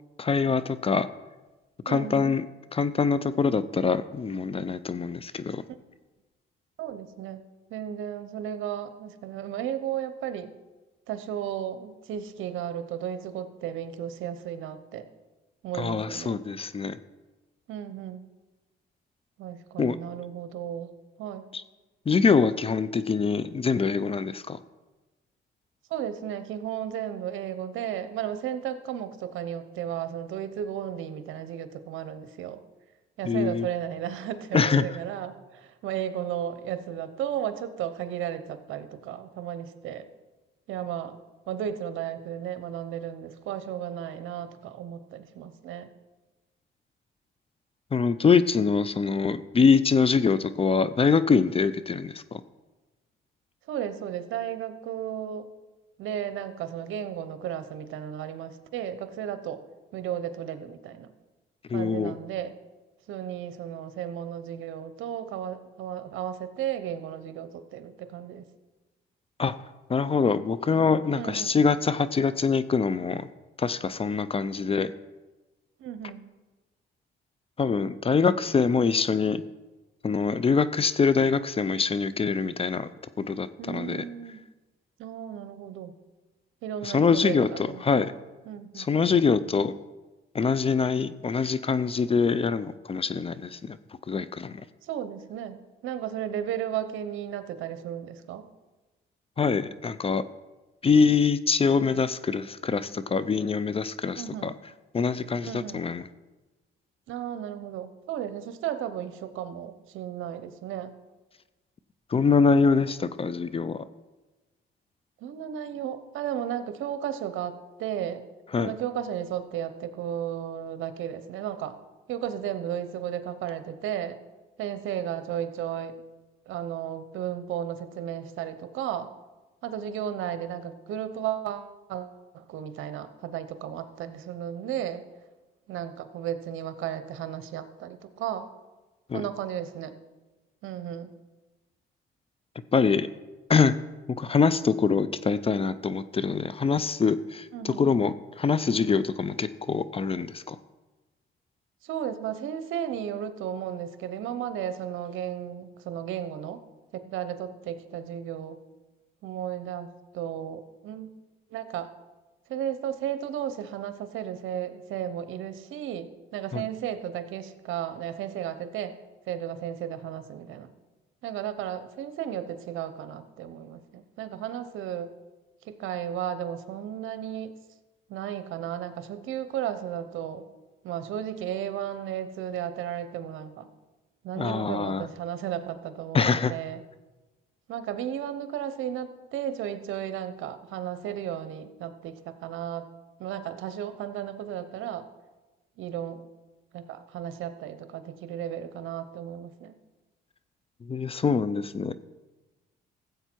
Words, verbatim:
会話とか、簡うんうん。単、簡単なところだったら問題ないと思うんですけど、そうですね。全然それが、確かに、まあ、英語をやっぱり多少知識があるとドイツ語って勉強しやすいなって思いまああ、すね。そうですね。うんうん。確かもう、になるほど。はい。授業は基本的に全部英語なんですか？そうですね。基本全部英語で、まあでも選択科目とかによっては、そのドイツ語オンリーみたいな授業とかもあるんですよ。いや、そういうのは取えれないなって思いながら、まあ英語のやつだと、まあちょっと限られちゃったりとか、たまにして、いやまあ、まあドイツの大学でね、学んでるんで、そこはしょうがないなとか思ったりしますね。そのドイツのその ビーワン の授業とかは大学院で受けてるんですか？そうです、そうです。大学でなんかその言語のクラスみたいなのがありまして、学生だと無料で取れるみたいなお感じなおんで、普通にその専門の授業とかわ合わ合わせて言語の授業を取ってるって感じです。あ、なるほど。僕のなんかうんうん。しちがつ、はちがつに行くのも確かそんな感じで、うんうん。多分大学生も一緒に、その留学してる大学生も一緒に受けれるみたいなところだっうーたので、ん。ああ、なるほど。いろんなその人でって授業と、感じですね。はい、うんうん。その授業と同じ内、同じ感じでやるのかもしれないですね。僕が行くのも。そうですね。なんかそれレベル分けになってたりするんですか？はい、なんか ビーワン を目指すクラス、クラスとか ビーツー を目指すクラスとかうんうん。同じ感じだうんうん。と思います。ああ、なるほど。そうですね。そしたら多分一緒かもしんないですね。どんな内容でしたか、授業どんな内容あ、でもなんか教科書があって、は。はい。その教科書に沿ってやっていくだけですね。なんか、教科書全部ドイツ語で書かれてて、先生がちょいちょい、あの、文法の説明したりとか、あと授業内でなんかグループワークみたいな課題とかもあったりするんで、なんか個別に分かれて話し合ったりとか、はい。そんな感じですね。うんうん。やっぱり僕話すところを鍛えたいなと思ってるので、話すところうんうん。も、話す授業とかも結構あるんですか？そうです。まあ、先生によると思うんですけど、今までその言、その言語のセクターで取ってきた授業を思い出すと、んなんか、それですと生徒同士話させる先生もいるし、なんかはい。先生とだけしか、なんか先生が当てて、生徒が先生で話すみたいな。なんかだから先生によって違うかなって思いますね。なんか話す機会はでもそんなにないかな。なんか初級クラスだと、まあ正直 エーワン、エーツー で当てられてもなんか何にもでも私ああ、話せなかったと思うので、なんか ビーワン のクラスになってちょいちょいなんか話せるようになってきたかな。まあなんか多少簡単なことだったら、いろなんか話し合ったりとかできるレベルかなって思いますね。えーそうなんですね。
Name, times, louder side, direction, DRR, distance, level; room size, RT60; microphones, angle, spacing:
voice 1, 0.2-1.1 1.9-2.4 2.7-5.6 15.8-17.0 19.8-20.0 22.1-24.6 33.3-33.7 34.5-34.8 47.9-52.4 61.7-62.1 69.4-69.5 69.9-73.3 73.6-74.9 77.6-79.4 80.0-82.9 83.2-84.0 86.8-87.5 87.8-88.1 88.8-89.7 90.3-93.8 94.1-94.6 99.4-100.2 100.8-104.5 104.9-106.1 112.1-113.8 118.5-118.7 139.1-139.3 142.7-143.1 143.5-143.7 144.2-150.6 166.5-166.6 184.4-185.0 186.1-186.5 200.9-201.9, left 5 dB, 30° left, 15 dB, 0.5 m, -24 dB
voice 2, 1.9-2.4 6.8-10.5 11.1-15.1 15.6-16.4 17.7-18.3 19.4-20.9 21.2-21.5 25.9-32.6 33.2-40.1 40.7-41.2 41.5-45.9 53.7-55.5 56.0-59.6 59.9-61.1 61.7-62.6 63.1-68.4 71.1-71.5 75.8-76.2 83.6-84.5 85.0-85.9 86.6-88.1 88.5-88.9 94.8-98.5 104.1-104.5 105.4-105.8 107.1-110.9 115.2-118.2 118.6-121.8 122.1-124.2 124.6-126.0 126.5-129.1 129.6-135.0 135.7-138.5 139.1-140.0 140.6-141.1 147.5-147.9 151.8-156.6 156.9-158.6 159.2-161.1 161.5-161.9 162.5-169.0 169.3-170.7 171.2-175.1 175.6-177.5 178.1-180.5 180.8-183.7 184.2-186.8 187.7-192.9 193.2-195.1 195.8-196.2 196.7-199.7, right 10 dB, 85° right, 11 dB, 0.9 m, -34 dB
14.5 x 7.9 x 4.5 m, 1.2 s
cardioid pair, 90°, 20 cm